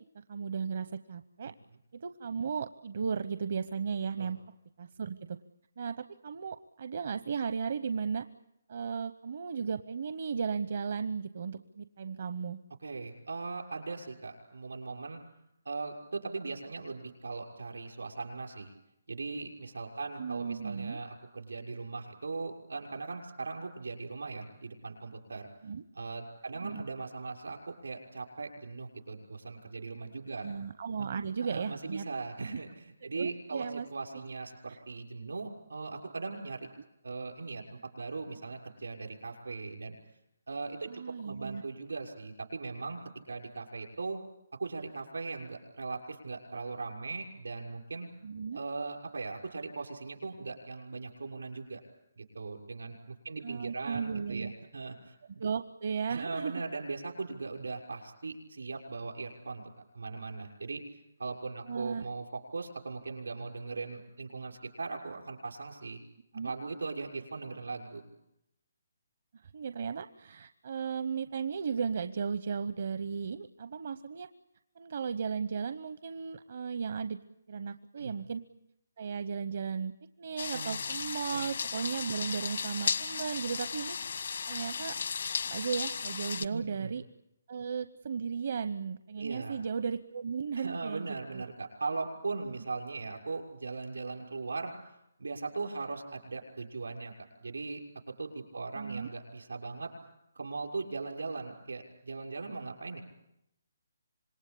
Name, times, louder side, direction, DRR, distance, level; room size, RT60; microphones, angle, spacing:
voice 1, 0.3-1.5 1.9-4.4 4.8-5.4 5.8-8.3 8.7-12.6 20.2-21.0 25.6-25.8 26.6-26.8 30.4-32.1 32.5-32.6 33.2-33.9 34.7-34.8 40.9-41.6 48.2-48.6 53.4-54.5 55.4-56.5 61.7-62.1 66.3-66.5 69.5-74.3 74.8-77.2 77.5-78.4 79.0-84.0 84.5-84.9 85.5-87.0 87.5-91.5 98.8-99.1, right 6 dB, 55° right, 11 dB, 0.9 m, -35 dB
voice 2, 12.8-15.2 15.6-18.7 19.1-25.5 25.9-30.5 31.4-36.7 37.0-40.0 40.5-43.0 43.3-44.2 44.6-48.1 48.5-51.8 52.2-55.4 56.1-60.8 61.2-66.0 66.4-68.0 78.0-78.1 80.5-80.8 81.3-81.5 86.4-86.9 89.2-89.6 90.5-94.7 95.2-97.1 97.4-97.8 98.2-99.9 100.3-103.0, right 3 dB, 90° right, 2 dB, 6.3 m, -39 dB
sound 1, 80.4-86.5, left 6 dB, 70° left, 1.3 m, -35 dB
26.5 x 20.5 x 8.5 m, 0.81 s
hypercardioid pair, 155°, 0 cm